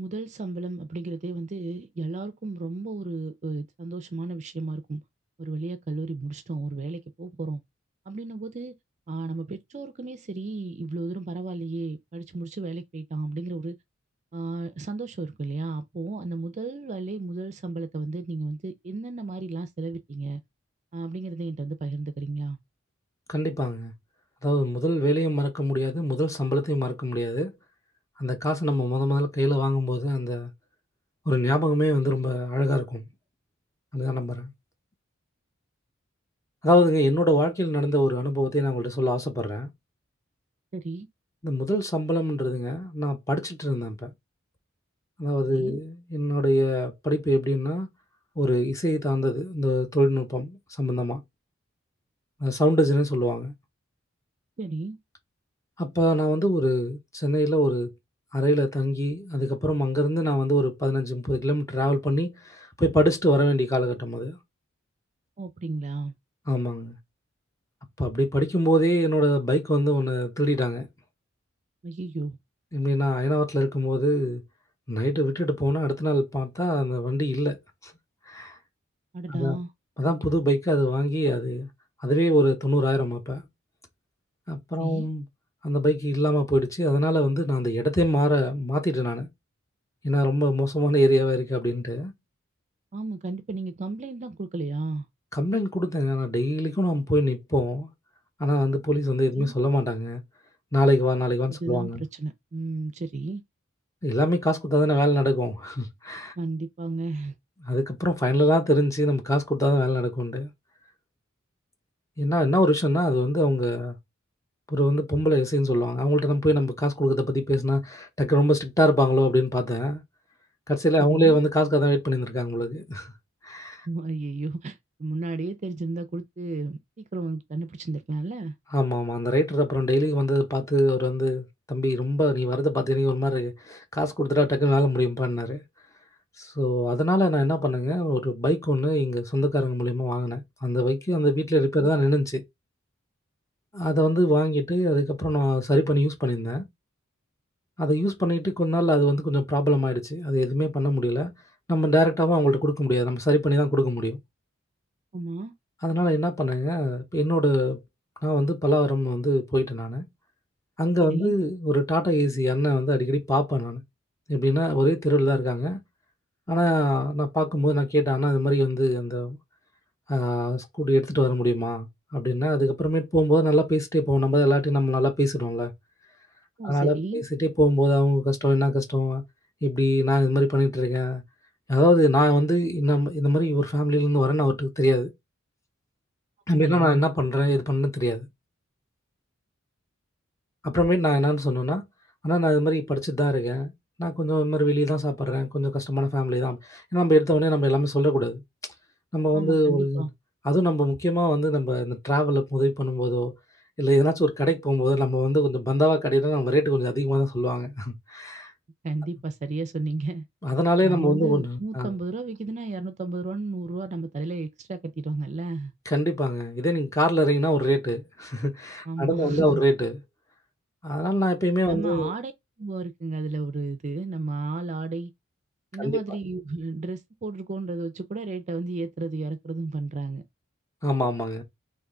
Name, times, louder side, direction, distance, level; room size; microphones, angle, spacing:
voice 1, 0.0-5.0 5.4-7.6 8.1-8.8 9.1-13.8 14.3-20.4 20.9-22.6 40.7-41.1 45.5-45.8 54.6-55.0 65.4-66.1 71.8-72.4 79.1-79.7 84.8-85.1 92.9-95.0 99.4-99.5 101.5-103.4 106.4-107.3 121.0-121.4 123.9-126.8 127.1-128.5 141.8-141.9 155.1-155.5 161.1-161.4 176.6-177.2 186.5-187.0 199.3-200.1 208.8-210.3 210.8-215.7 218.9-219.6 221.7-222.3 222.6-225.1 225.7-230.2, right 3 dB, 35° right, 0.4 m, -33 dB
voice 2, 23.3-23.9 24.4-27.5 28.2-30.5 31.3-33.1 33.9-34.5 36.6-39.7 41.4-44.1 45.2-47.9 48.4-51.2 52.4-53.5 55.8-57.9 58.3-62.4 62.8-64.4 66.5-67.0 68.0-70.9 72.7-74.4 74.9-77.6 78.3-78.5 79.3-79.6 80.0-81.7 82.0-83.4 84.5-85.2 85.6-89.3 90.0-92.1 95.3-97.9 98.4-100.2 100.7-102.0 104.0-106.3 107.6-110.5 112.2-114.0 114.7-120.0 120.7-123.1 123.5-123.8 128.7-135.6 136.4-142.4 143.7-146.7 147.8-151.4 151.7-154.2 155.8-157.8 158.2-160.1 160.8-163.8 164.3-165.8 166.5-169.4 170.1-175.7 176.6-179.2 179.6-181.2 181.7-185.1 186.5-188.3 190.6-191.8 192.2-193.7 194.0-198.4 199.1-200.1 200.4-203.3 203.8-208.5 210.4-211.9 215.9-220.0 220.8-222.1 225.8-226.0 230.8-231.4, equal, 15° left, 0.7 m, -23 dB
3.5 x 2.6 x 3.7 m
head